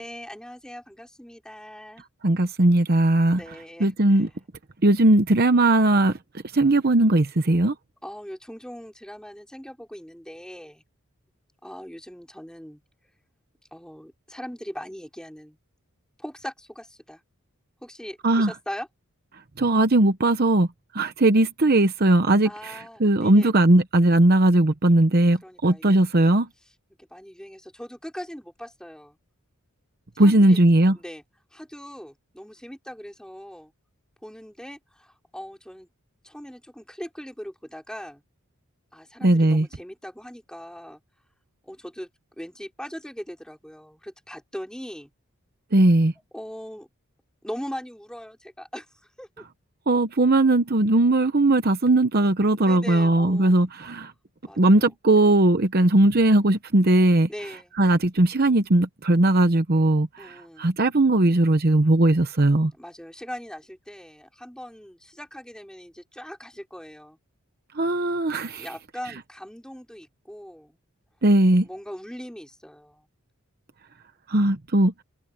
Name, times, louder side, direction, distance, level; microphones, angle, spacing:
voice 1, 0.0-2.0 3.3-4.3 8.0-10.8 11.6-12.8 13.7-15.6 16.2-17.2 17.8-18.9 22.4-23.5 25.4-26.0 27.0-29.2 30.1-30.6 30.9-31.2 31.5-33.7 34.2-35.9 36.2-38.2 38.9-41.0 41.6-42.1 42.4-45.1 46.3-46.9 47.4-49.5 52.5-53.7 54.4-55.0 57.3-57.8 60.2-60.7 62.7-67.2 68.5-70.8 71.6-73.1, equal, 5° left, 4.5 m, -40 dB
voice 2, 2.2-3.4 3.8-4.3 4.8-6.2 6.5-7.7 18.2-18.5 19.6-20.7 20.9-26.5 30.2-31.0 39.2-39.7 45.7-46.1 49.9-54.1 54.6-57.3 57.8-62.7 67.7-68.7 71.2-71.7 74.3-74.9, right 2 dB, 45° right, 0.9 m, -19 dB
head